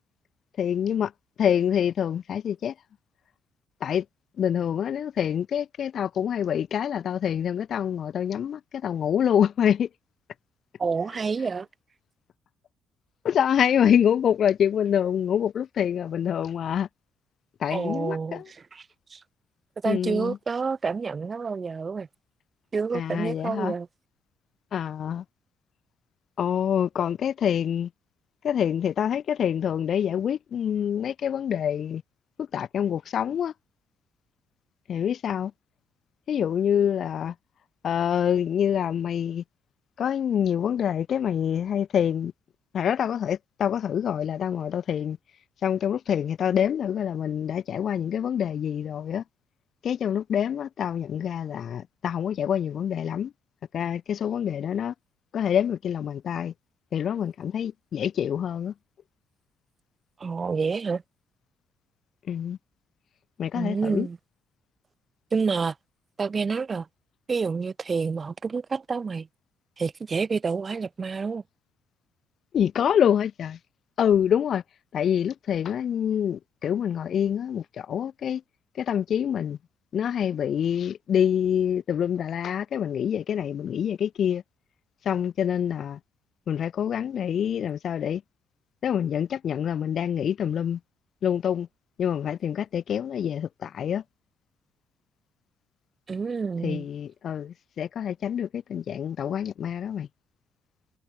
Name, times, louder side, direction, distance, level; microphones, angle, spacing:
voice 1, 0.6-1.1 1.4-2.7 3.8-4.0 4.4-9.9 13.2-16.9 17.6-18.5 19.8-20.4 22.9-23.7 24.7-25.2 26.4-27.9 28.4-32.0 32.4-33.5 34.9-35.5 36.3-37.3 37.8-39.4 40.0-42.3 42.7-45.2 45.6-49.2 49.8-53.3 53.7-54.9 55.3-56.5 56.9-58.7 62.3-62.6 63.4-64.1 72.5-73.6 74.0-74.6 74.9-78.4 78.7-79.6 79.9-84.4 85.0-86.0 86.5-88.2 88.8-90.8 91.2-91.7 92.0-94.0 96.6-100.1, left 9 dB, 55° left, 0.8 m, -26 dB
voice 2, 10.8-11.7 17.7-18.8 19.1-19.2 19.8-22.1 22.7-23.9 60.2-61.0 63.5-64.2 65.3-65.7 66.2-66.9 67.3-69.3 69.8-71.4 96.1-96.9, right 5 dB, 30° right, 0.7 m, -28 dB
cardioid pair, 110°, 0 cm